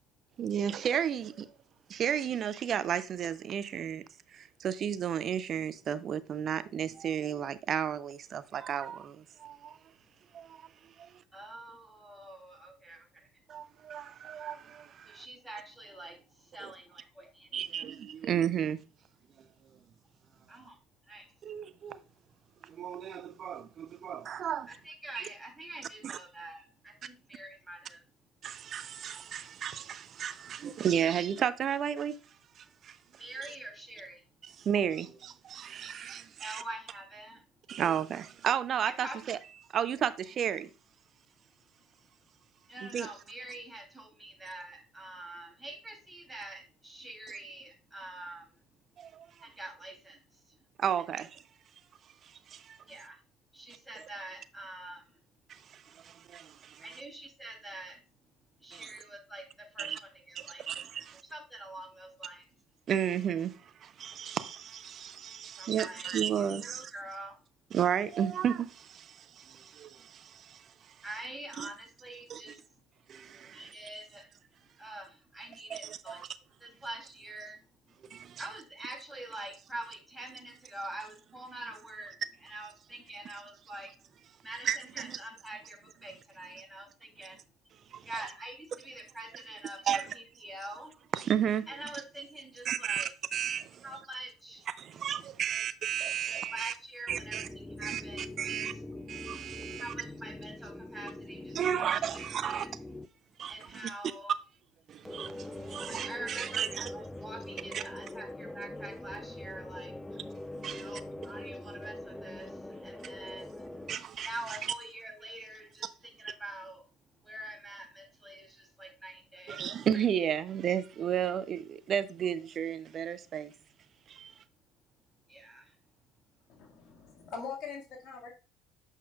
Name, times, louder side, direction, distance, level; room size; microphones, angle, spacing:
voice 1, 0.4-1.5 1.9-4.0 4.3-9.8 10.3-10.6 11.0-11.1 13.5-15.2 17.5-18.8 21.4-22.0 22.6-24.7 25.2-25.3 26.0-26.2 28.4-32.2 32.8-33.0 34.6-36.6 37.7-39.4 39.7-40.7 42.8-43.1 49.0-49.3 50.8-51.4 52.5-52.8 55.5-56.8 58.7-58.9 59.8-60.0 60.4-61.2 62.9-63.5 63.8-66.8 67.7-70.6 71.6-71.7 72.3-72.4 73.1-73.7 75.7-76.2 78.1-78.4 84.7-84.8 87.9-88.1 89.9-90.1 91.1-91.7 92.7-93.8 94.8-96.7 97.1-97.5 97.8-98.7 99.1-99.9 101.5-102.7 103.4-103.9 104.9-106.9 107.7-107.8 110.6-110.9 113.9-114.3 119.5-123.5 124.1-124.3, right 9 dB, 45° right, 0.6 m, -33 dB
voice 2, 11.3-13.2 15.1-16.2 16.5-17.9 20.5-20.8 21.1-21.2 24.7-28.0 33.2-34.2 36.4-37.4 38.8-39.2 42.7-48.5 49.4-50.2 51.1-51.2 52.9-53.2 53.5-55.0 56.8-58.0 58.6-60.8 61.3-62.4 65.6-67.4 71.0-72.6 73.5-74.3 74.8-76.2 76.6-77.6 78.4-83.9 84.4-87.4 88.0-90.9 91.7-93.1 93.8-94.6 95.5-95.6 96.5-97.4 97.8-98.8 99.7-102.7 103.5-104.3 105.9-109.9 110.8-112.5 112.8-113.5 114.2-116.8 117.2-119.6 119.9-120.3 125.3-125.7, right 1 dB, 10° right, 3.1 m, -45 dB
sound 1, 97.1-103.1 105.1-114.0, left 1 dB, 10° left, 0.5 m, -43 dB
voice 3, 126.5-128.3, left 6 dB, 55° left, 2.0 m, -42 dB
8.1 x 5.6 x 2.4 m
hypercardioid pair, 70°, 0 cm